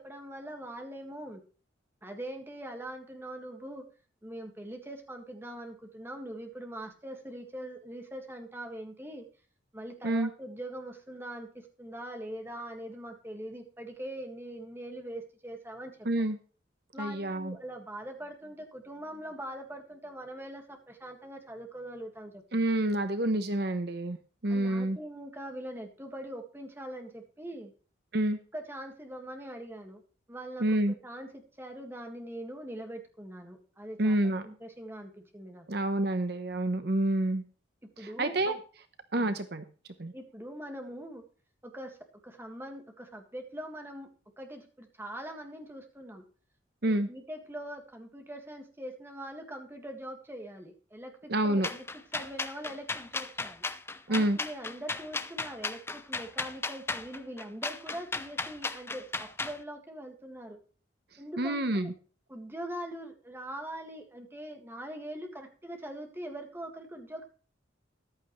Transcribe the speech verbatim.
చెప్పడం వల్ల వాళ్ళేమో అదేంటి అలా అంటున్నావు నువ్వు? మేము పెళ్లి చేసి పంపిద్దాం అనుకుంటున్నాం. నువ్విప్పుడు మాస్టర్స్ రీచర్ రీసెర్చ్ అంటావేంటి? మళ్ళీ హ్మ్. తర్వాత ఉద్యోగం వస్తుందా అనిపిస్తుందా? లేదా? అనేది మాకు తెలీదు. ఇప్పటికే ఇన్ని ఇన్నేళ్ళు వేస్ట్ చేశాము అని హ్మ్. చెప్పారు. వాళ్ళు అయ్యో! అలా బాధపడుతుంటే కుటుంబంలో బాధపడుతుంటే మనమెలా స ప్రశాంతంగా చదువుకోగలుగుతాం చెప్పండి. హ్మ్. అది గూడా నిజమే అండి. హ్మ్. నాకు ఇంకా వీళ్ళని ఎట్టుపడి ఒప్పించాలని చెప్పి హ్మ్. ఒక్క ఛాన్స్ ఇవ్వమని అడిగాను. వాళ్ళు హ్మ్. నాకొక్క ఛాన్స్ ఇచ్చారు. దాన్ని నేను నిలబెట్టుకున్నాను. అది చాలా హ్మ్. సంతోషంగా అనిపిచ్చింది నాకు. అవునండి. అవును. హ్మ్. ఇప్పుడు అయితే మన ఆ! హ్మ్. చెప్పండి. చెప్పండి. ఇప్పుడు మనము ఒక స ఒక సంబం ఒక సబ్జెక్ట్‌లో మనం ఒకటి ఇప్పుడు చాలా మందిని చూస్తున్నాం. ఇప్పుడు హ్మ్. బీటెక్‌లో కంప్యూటర్ సైన్స్ చేసిన వాళ్ళు కంప్యూటర్ జాబ్ చేయాలి. ఎలక్ట్రికల్ అవును. ఎలక్ట్రిక్ సైడ్ వెళ్ళిన వాళ్ళు ఎలక్ట్రిక్ జాబ్ చేయాలి. కానీ హ్మ్. ఇప్పుడు మీరందరూ చూస్తున్నారు ఎలక్ట్రిక్, మెకానికల్, సివిల్ వీళ్ళందరూ కూడా సీఎస్‌సి అంటే సాఫ్ట్‌వేర్‌లోకే వెళ్తున్నారు. ఎందుకంటే హ్మ్. ఉద్యోగాలు రావాలి అంటే నాలుగు ఏళ్ళు కరెక్ట్‌గా చదివితే ఎవరికో ఒకరికి ఉద్యోగం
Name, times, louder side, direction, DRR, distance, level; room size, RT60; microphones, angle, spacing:
voice 1, 0.0-1.4 2.0-3.9 4.2-9.2 9.7-16.1 16.9-22.7 24.5-27.7 28.5-30.0 30.3-34.2 34.4-35.7 38.0-38.6 39.1-39.4 40.1-41.2 41.6-42.0 42.2-44.1 44.4-46.2 46.9-53.6 54.1-60.6 61.2-61.9 62.3-67.3, right 1 dB, 10° right, 4 dB, 1.8 m, -42 dB
voice 2, 16.0-16.4 17.0-17.6 22.5-24.2 24.4-25.0 28.1-28.4 30.6-30.9 34.0-34.5 35.7-37.4 38.0-38.5 39.1-39.6 40.0-40.1 46.8-47.1 51.3-51.7 54.1-54.4 61.4-61.9, right 1 dB, 55° right, 10 dB, 0.9 m, -28 dB
sound 1, 51.6-59.6, left 3 dB, 15° left, 0.6 m, -35 dB
14.5 x 11.0 x 3.2 m, 0.38 s
head